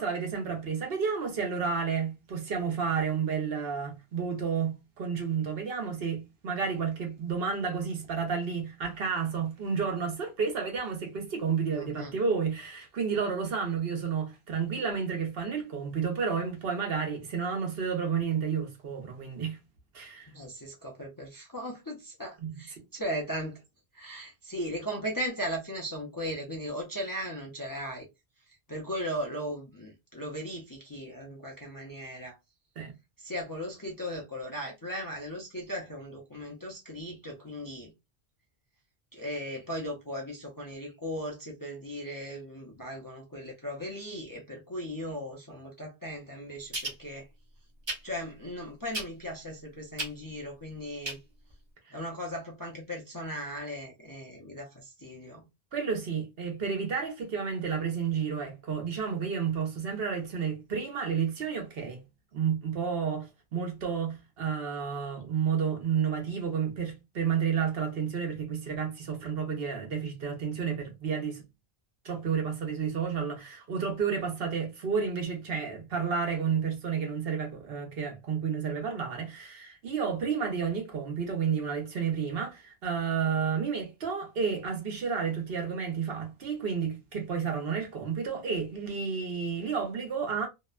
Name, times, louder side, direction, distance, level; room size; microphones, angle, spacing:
voice 1, 0.0-19.6 19.9-20.3 22.4-22.6 32.8-32.9 51.9-52.0 55.7-62.0 62.3-71.4 72.0-90.5, right 6 dB, 65° right, 1.0 m, -31 dB
voice 2, 11.7-12.1 20.3-23.6 23.9-28.1 28.7-32.4 33.2-37.9 39.1-47.3 48.0-51.2 51.9-55.5, equal, 30° left, 0.4 m, -37 dB
sound 1, 46.7-47.0 47.9-48.0 48.9-49.3 50.0-50.1 51.0-51.2 51.5-51.6, right 2 dB, 30° right, 0.7 m, -33 dB
2.7 x 2.1 x 2.3 m
omnidirectional pair, 1.1 m